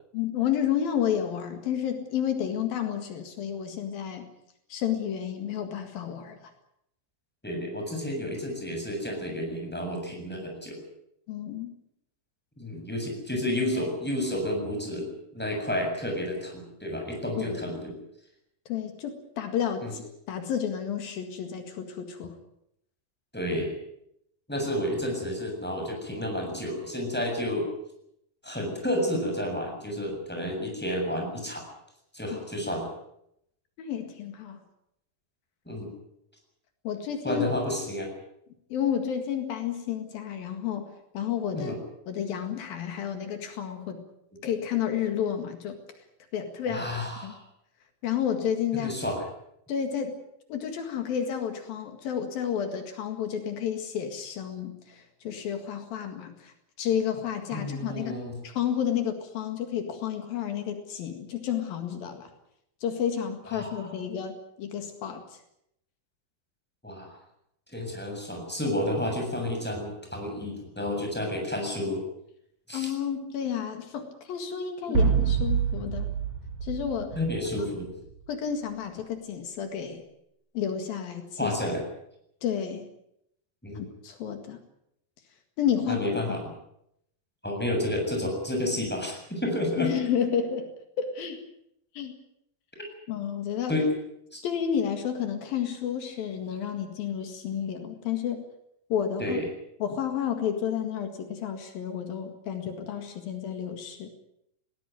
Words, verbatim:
嗯，王者荣耀我也玩儿，但是因为得用大拇指，所以我现在身体原因没有办法玩儿了。对对，我之前有一阵子也是这样的原因，然后我停了很久。嗯，嗯，尤其就是右手右手的拇指那一块特别的疼，对吧？一动就疼的。对，就打不了字，嗯，打字只能用食指在戳戳戳。对，那是我一阵子是，然后我就停了蛮久，现在就很特制的在玩，就是可能一天玩一场就就算了。那也挺好。嗯，我最近不然的话不行啊。因为我最近搬新家，然后然后我的嗯，我的阳台还有那个窗户可以看到日落嘛，就特别特别好看。哇，然后我最近特别在，爽哎。对，在我就正好可以在我窗在我在我的窗户这边可以写生，就是画画嘛，支一个画架，正好那个嗯，窗户的那个框就可以框一块儿那个景，就正好，你知道吧？就非常 perfect 的一啊，个一个 spot。哇，听起来很爽。是我的话，就放一张躺椅，然后就在那边看书，哦，对呀，放看书应该也很舒服的。其实我特别舒服，会更想把这个景色给留下来记下，画下来。对，很不嗯，错的。那你画那没办法了，我没有这个这种这个细胞。嗯，我觉得对对于你来说，可能看书是能让你进入心流，但是我的话，对，我画画我可以坐在那儿几个小时，我都感觉不到时间在流逝。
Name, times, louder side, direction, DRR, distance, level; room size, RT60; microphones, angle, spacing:
voice 1, 0.1-4.3 4.7-6.4 11.3-11.7 17.4-17.6 18.7-22.4 32.3-32.4 33.8-34.6 36.9-37.5 38.7-41.8 42.1-44.0 44.4-45.8 46.3-46.9 47.2-47.4 48.0-49.0 49.7-50.2 50.5-62.3 62.8-65.2 72.7-76.1 76.6-77.2 77.6-77.7 78.3-80.0 80.6-81.5 82.4-82.8 83.8-84.6 85.6-86.4 89.8-90.7 91.0-91.4 92.0-92.2 93.1-93.8 94.4-98.4 98.9-99.4 99.8-104.1, left 8 dB, 75° left, 6 dB, 3.7 m, -31 dB
voice 2, 7.4-10.8 12.6-18.0 19.8-19.9 23.3-23.7 24.5-27.7 28.4-31.7 32.1-32.9 35.7-35.9 37.2-38.1 41.5-41.8 46.7-47.4 48.8-49.2 57.5-58.3 63.5-63.9 66.8-67.1 67.7-72.0 72.7-72.9 74.9-75.0 77.2-77.9 81.4-81.8 83.6-83.9 85.9-86.4 87.4-89.9 93.7-93.9 94.3-94.4 99.2-99.5, left 1 dB, ahead, 2 dB, 7.1 m, -30 dB
sound 1, 75.0-77.8, right 6 dB, 55° right, 2.5 m, -26 dB
20.0 x 19.0 x 9.4 m, 0.77 s
omnidirectional pair, 4.2 m